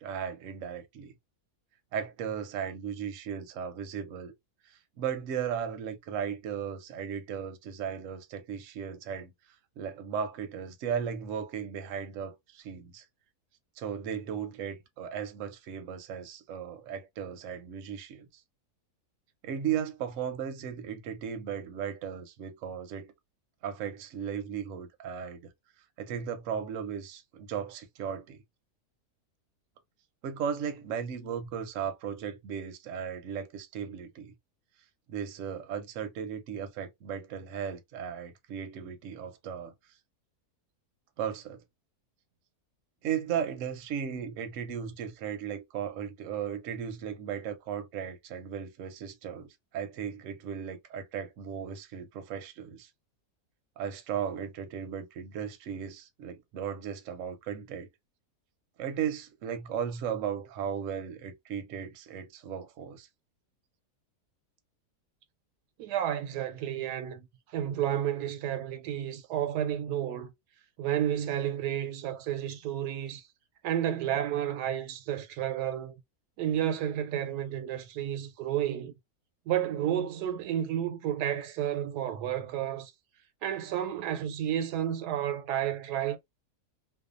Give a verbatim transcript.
and indirectly. Actors and musicians are visible, but there are like writers, editors, designers, technicians, and like, marketers. They are like working behind the scenes, so they don't get uh, as much famous as uh, actors and musicians. India's performance in entertainment matters because it affects livelihood, and I think the problem is job security. Because like many workers are project based and lack stability. This uh, uncertainty affect mental health and creativity of the person. If the industry introduced different like co- uh, introduced like better contracts and welfare systems, I think it will like attract more skilled professionals. A strong entertainment industry is like not just about content. It is like also about how well it treats its workforce. Yeah, exactly. And employment stability is often ignored when we celebrate success stories and the glamour hides the struggle. India's entertainment industry is growing, but growth should include protection for workers. And some associations are try, try,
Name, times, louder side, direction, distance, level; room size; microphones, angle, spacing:
voice 1, 0.0-1.1 1.9-4.3 4.7-9.3 9.8-13.1 13.8-18.3 19.4-23.1 23.6-25.4 26.0-28.4 30.2-34.3 35.1-39.7 41.2-41.6 43.0-49.5 49.7-52.9 53.8-57.9 58.8-63.1, right 8 dB, 60° right, 0.9 m, -36 dB
voice 2, 65.8-67.3 67.5-70.3 70.8-73.3 73.6-75.9 76.4-78.9 79.5-82.9 83.4-86.2, right 10 dB, 80° right, 1.1 m, -31 dB
2.7 x 2.2 x 2.4 m
omnidirectional pair, 1.7 m